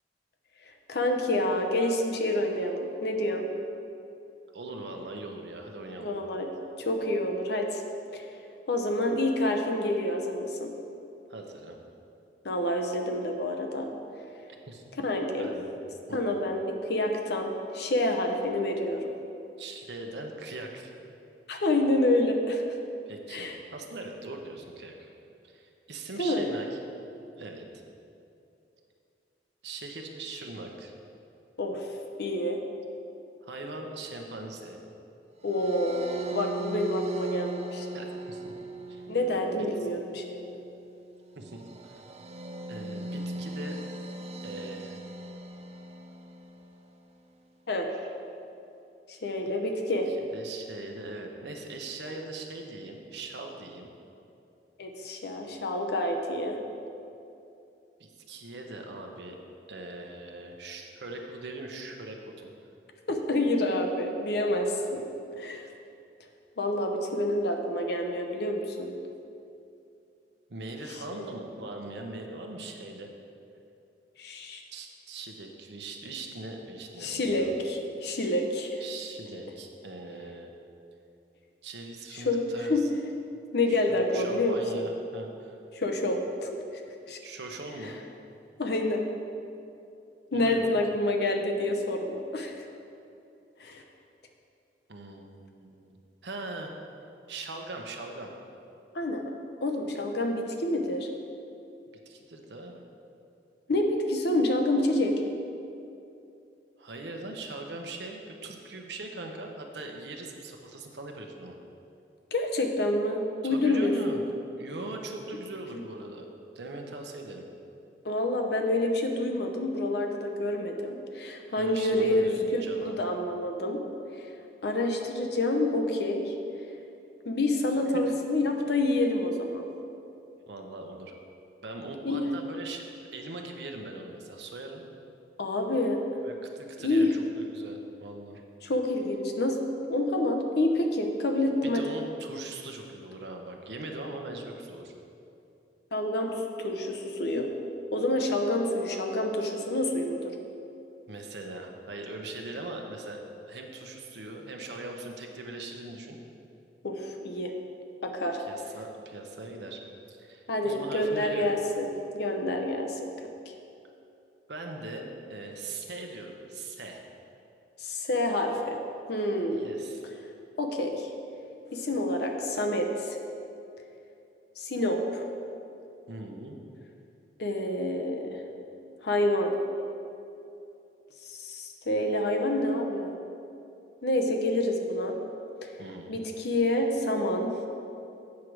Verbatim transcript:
Kanki ya gel isim oynayalım. Ne diyorsun? Olur vallahi iyi olur ya. Hadi oynayalım. Vallahi çok iyi olur hadi. O zaman ilk harfin geliyor, hazır mısın? Hazırım. Vallahi özledim de bu arada. Kanki Ben sana ben bir kıyaktan Ş harfini veriyorum. şeyden kıyak. Aynen öyle. Peki. Aslında evet doğru diyorsun kıyak. İsim Değil mi? Şenak. Evet. Şehir Şırnak. Of, iyi. Hayvan şempanze. Oo, bak bu benim aklıma gelmemişti. Ne derdim Bit bilmiyorum şimdi. Ee, bitki de ee, Heh, şeyle bitki bitki. de şeyde evet. Neyse eşyaya da şey diyeyim. Şal diyeyim. Eşya, şal gayet iyi. Bitkiye de abi ee, şörek otu değil mi? Şörek otu. Hayır abi diyemezsin. Vallahi bitki benim de aklıma gelmiyor, biliyor musun? Meyve falan da mı var mı ya? Meyve var mı şeyde? Ç- Çilek, viş, vişne, vişne. Şilek. Şilek. Çilek, eee, ceviz, fındık Şu, şu tarzı. ne geldi Şo, aklıma biliyor musun? şompanya. Ha. Şoşon. Şoşon mu? Aynen. O ne Nereden demek? aklıma geldi diye sorma. Hmm. Ha, şalgam, şalgam. Ana. Oğlum şalgam bitki midir? Bitkidir de. Ne bitkisi oğlum? Şalgam içecek. Hayır lan şalgam şey, bir turp gibi bir şey kanka. Hatta yeriz biz salatasını falan yaparız bunu. Gerçekten mi? Tabii canım. Uydurmuyorsun. Yo çok da güzel olur bu arada. Denemeni tavsiye ederim. Vallahi ben öyle bir şey duymadım. Buralarda da görmedim. Hangi yöreye Araştırmanı özgü onu da canım. anlamadım. Araştıracağım, okey. Bir salatalısını yap da yiyelim o zaman. Vallahi olur. Ben o İyi. hatta böyle şey, elma gibi yerim ben onu mesela. Soyarım. Abi Böyle kıtır kıtır yerim. Çok da iyi. güzel. Vallahi. Çok ilginç. Nasıl? O kadar. İyi peki. Kabul ettim Bir de hadi. onun turşusu da çok güzel olur ha bak. Yemedim ama bence çok güzel olur. Şalgam su- turşusu suyu. O zaman şalgam suyu şalgam turşusunun suyu mudur? Mesela. Hayır öyle bir şey değil ama mesela hem turşu suyu hem şalgam suyunu tek de birleştirdiğini düşün. Uf, iyi. Akar. Piyasa, piyasaya gider. O zaman Hadi harfini gönder veriyorum. gelsin. Gönder gelsin kanki. Ben de e, S diyorum. S. S harfi. Hmm. Yes. Okey. İsim olarak Samet. Sinop. Hı -hı. Ee, hayvan. S ile hayvan ne abi? Neyse geliriz buna. Hı. Bitkiye saman.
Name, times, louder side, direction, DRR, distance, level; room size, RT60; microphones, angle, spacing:
voice 1, 0.9-3.5 6.0-6.5 6.8-7.8 8.1-8.3 8.7-10.7 12.4-13.9 15.0-15.5 16.1-19.0 21.5-22.6 23.3-23.6 26.2-26.5 31.6-31.9 32.2-32.6 35.4-38.0 39.1-40.6 47.7-47.9 49.1-50.1 54.8-56.6 63.1-65.0 65.4-65.7 66.6-68.9 71.1-71.3 74.2-74.6 77.0-78.8 82.1-82.9 83.5-84.9 85.7-86.8 87.1-87.2 88.6-89.1 90.3-92.6 93.6-93.8 98.9-99.2 99.6-101.1 103.7-105.1 112.3-114.2 118.0-123.8 124.6-126.3 127.2-129.7 132.0-132.3 135.4-136.0 136.8-137.1 138.6-139.6 139.9-141.8 145.9-147.5 147.9-150.3 156.8-157.5 158.0-158.4 160.5-161.9 162.1-163.0 167.8-168.8 169.1-169.6 170.6-171.1 171.7-173.2 174.6-175.3 177.4-178.4 179.0-179.6 181.2-183.1 184.0-185.2 185.6-185.7 186.1-187.7, left 1 dB, 65° left, 3 dB, 0.8 m, -28 dB
voice 2, 4.5-6.1 11.3-11.8 14.7-14.8 15.4-15.8 16.1-16.2 19.6-20.9 23.1-25.1 25.4-26.8 27.4-27.7 29.6-30.9 33.4-34.8 37.9-38.5 38.9-39.0 41.4-42.0 42.7-43.7 44.4-45.0 47.9-48.0 50.1-53.9 58.0-59.4 59.7-62.5 70.5-73.1 74.7-77.5 78.8-80.5 81.6-82.9 83.7-83.8 84.1-85.6 87.2-87.9 90.3-90.8 94.9-96.0 96.2-96.8 97.3-98.3 102.1-102.8 106.8-111.6 113.4-114.2 114.6-116.3 116.5-117.4 121.6-123.0 127.9-128.1 130.5-131.1 131.6-132.8 133.1-134.8 136.2-138.4 141.6-144.9 151.1-153.2 153.5-156.2 158.4-159.8 160.1-161.6 164.5-165.0 165.3-167.0 169.5-170.0 176.1-176.6 185.8-186.2, right 2 dB, 70° right, 3 dB, 0.9 m, -41 dB
sound 1, 35.5-46.8, right 1 dB, 40° right, 0.5 m, -39 dB
8.3 x 4.8 x 6.1 m, 2.7 s
head